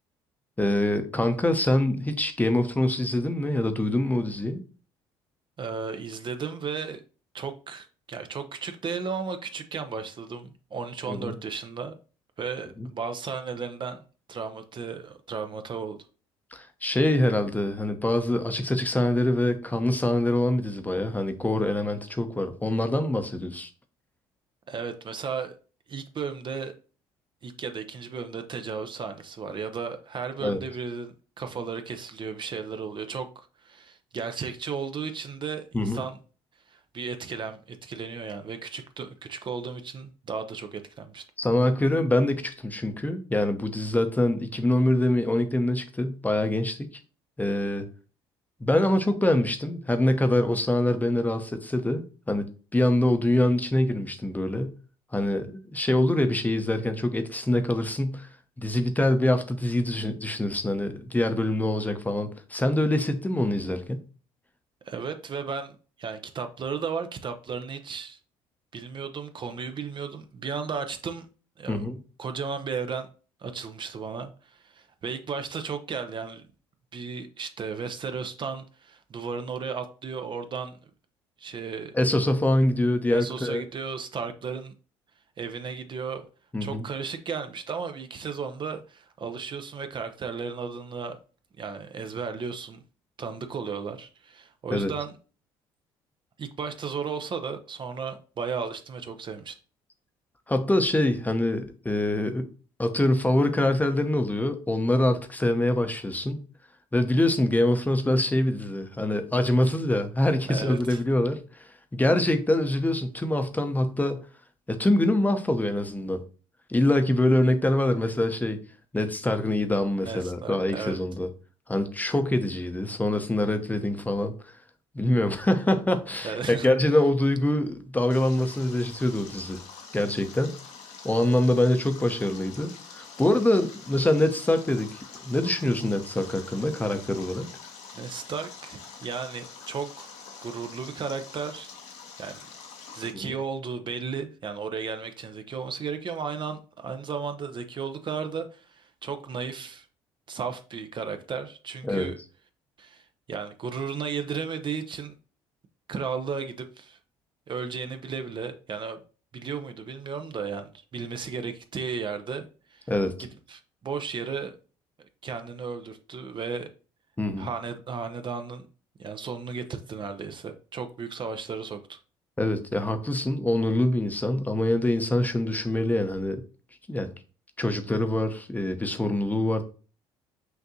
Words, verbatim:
Ee, kanka sen hiç Game of Thrones izledin mi ya da duydun mu o diziyi? Ee, izledim ve çok yani çok küçük değilim ama küçükken başladım Hı hı. on üç on dört yaşında ve Hı hı. bazı sahnelerinden travmate travmata oldu. Şey herhalde hani bazı açık saçık sahneleri ve kanlı sahneleri olan bir dizi baya. Hani gore elementi çok var. Onlardan mı bahsediyorsun? Evet, mesela ilk bölümde ilk ya da ikinci bölümde tecavüz sahnesi var ya da her bölümde Evet. birinin kafaları kesiliyor, bir şeyler oluyor. Çok gerçekçi olduğu için de Hı hı. insan bir etkilen etkileniyor yani ve küçük küçük olduğum için daha da çok etkilenmiştim. Sana hak veriyorum. Ben de küçüktüm çünkü. Yani bu dizi zaten iki bin on birde mi on ikide mi ne çıktı? Bayağı gençtik. Ee, ben ama çok beğenmiştim. Her ne kadar o sahneler beni rahatsız etse de hani bir anda o dünyanın içine girmiştim böyle. Hani şey olur ya bir şeyi izlerken çok etkisinde kalırsın. Dizi biter bir hafta diziyi düşün- düşünürsün hani diğer bölüm ne olacak falan. Sen de öyle hissettin mi onu izlerken? Evet ve ben yani kitapları da var. Kitaplarını hiç bilmiyordum. Konuyu bilmiyordum. Bir anda açtım. Hı Ya, hı. kocaman bir evren açılmıştı bana. Ve ilk başta çok geldi. Yani bir işte Westeros'tan duvarın oraya atlıyor. Oradan şey Essos'a falan gidiyor diğer Essos'a kıtaya. gidiyor. Stark'ların evine gidiyor. Hı Çok hı. karışık gelmişti ama bir iki sezonda alışıyorsun ve karakterlerin adını yani ezberliyorsun. Tanıdık oluyorlar. O Evet. yüzden İlk başta zor olsa da sonra bayağı alıştım ve çok sevmiştim. Hatta şey hani e, atıyorum favori karakterlerin oluyor. Onları artık sevmeye başlıyorsun. Ve biliyorsun Game of Thrones biraz şey bir dizi. Hani acımasız ya. Herkesi Evet. öldürebiliyorlar. Gerçekten üzülüyorsun. Tüm haftan hatta ya tüm günün mahvoluyor en azından. İlla ki böyle örnekler vardır. Mesela şey Ned Stark'ın idamı Ned mesela Stark. daha ilk Evet. sezonda. Hani çok ediciydi. Sonrasında Red Wedding falan. Bilmiyorum. Ya Evet. gerçekten o duygu dalgalanmasını yaşatıyordu o dizi. Gerçekten. O anlamda bence çok başarılıydı. Bu arada mesela Ned Stark dedik. Ne düşünüyorsun Ned Stark hakkında karakter olarak? Ned Stark yani çok gururlu bir karakter. Yani Hı zeki hı. olduğu belli. Yani oraya gelmek için zeki olması gerekiyor ama aynı an, aynı zamanda zeki olduğu kadar da çok naif, saf bir karakter. Çünkü Evet. yani gururuna yediremediği için krallığa gidip öleceğini bile bile yani biliyor muydu bilmiyorum da yani bilmesi gerektiği yerde Evet. gidip boş yere kendini öldürttü ve Hı hı. hane, hanedanın yani sonunu getirdi neredeyse. Çok büyük savaşlara soktu. Evet ya haklısın. Onurlu bir insan ama yine de insan şunu düşünmeli yani hani yani çocukları var, e, bir sorumluluğu var.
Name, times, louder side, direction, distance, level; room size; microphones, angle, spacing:
voice 1, 0.6-4.6 11.1-11.3 12.8-12.9 16.5-23.7 30.4-30.6 35.7-36.0 41.4-46.9 47.4-47.8 48.6-54.8 55.1-58.3 58.6-64.0 71.7-72.0 81.9-83.6 86.5-86.8 94.7-94.9 100.5-102.5 102.8-106.4 106.9-114.2 114.7-116.2 116.7-118.6 118.9-121.3 121.7-124.5 124.9-129.6 129.9-130.6 131.0-137.5 143.1-143.3 151.8-152.1 162.9-163.1 167.2-167.5 172.4-176.4 176.9-177.1 177.6-179.6, left 1 dB, 15° left, 0.7 m, -25 dB
voice 2, 5.6-7.0 7.3-12.0 12.4-14.0 14.3-16.0 24.7-25.5 25.9-26.7 27.4-36.2 36.7-41.2 64.9-68.2 68.7-71.3 71.6-71.8 72.2-73.1 73.4-76.4 76.9-80.8 81.4-81.9 83.1-84.7 85.4-86.2 86.6-91.2 91.6-92.8 93.2-95.2 96.4-99.6 110.5-111.0 120.1-121.0 126.2-127.0 137.9-140.2 140.4-141.7 142.2-142.4 142.9-149.9 150.3-152.2 152.8-155.1 155.9-157.0 157.5-159.0 159.3-162.9 163.2-164.6 165.2-166.7 167.4-168.7 169.0-172.0, right 5 dB, 40° right, 0.6 m, -34 dB
Stream, 128.1-143.1, left 5 dB, 70° left, 1.0 m, -45 dB
5.8 x 2.6 x 2.7 m
hypercardioid pair, 65°, 13 cm